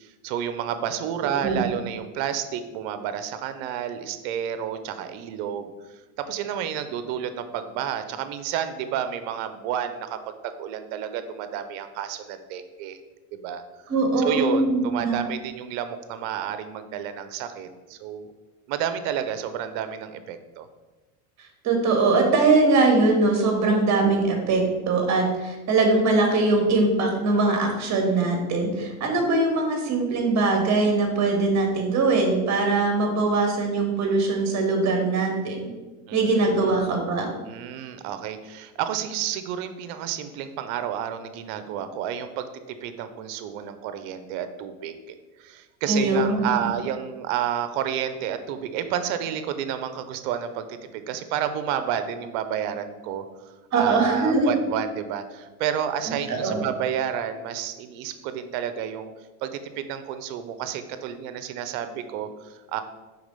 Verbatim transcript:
So, yung mga basura, lalo na yung plastic, bumabara sa kanal, estero, tsaka ilog. Tapos yun naman yung nagdudulot ng pagbaha. Tsaka minsan, 'di ba, may mga buwan na kapag tag-ulan talaga dumadami ang kaso ng dengue, 'di ba? So yun, Oo, nga. dumadami din yung lamok na maaaring magdala ng sakit. So, madami talaga, sobrang dami ng epekto. Totoo at dahil nga yun 'no, sobrang daming epekto at talagang malaki yung impact ng mga aksyon natin. Ano ba yung mga simpleng bagay na puwede nating gawin para mabawasan yung polusyon sa lugar natin? May ginagawa ka ba? Hmm, okey. Ako si siguro yung pinakasimpleng pang-araw-araw na ginagawa ko ay yung pagtitipid ng konsumo ng kuryente at tubig. Kasi ng, Ayun. ah, yung, ah, kuryente at tubig ay pansarili ko din namang kagustuhan ng pagtitipid kasi para bumaba din yung babayaran ko, Oo. ah, buwan-buwan, 'di ba? Pero aside dun sa Totoo. babayaran, mas iniisip ko din talaga yung pagtitipid ng konsumo kasi katulad nga ng sinasabi ko, ah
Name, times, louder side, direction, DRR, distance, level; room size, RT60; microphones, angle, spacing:
voice 1, 0.0-5.7 6.3-10.2 10.4-13.0 13.3-13.6 14.2-18.3 18.7-20.7 36.1-36.7 37.5-45.0 45.4-53.2 53.7-59.1 59.4-62.8, right 9 dB, 65° right, 10 dB, 0.7 m, -30 dB
voice 2, 13.9-15.2 21.6-35.7 36.1-37.3 45.9-46.6 53.7-54.5 56.0-56.6, right 3 dB, 40° right, 2 dB, 1.7 m, -22 dB
4.9 x 4.0 x 5.3 m, 1.2 s
supercardioid pair, 110°, 42 cm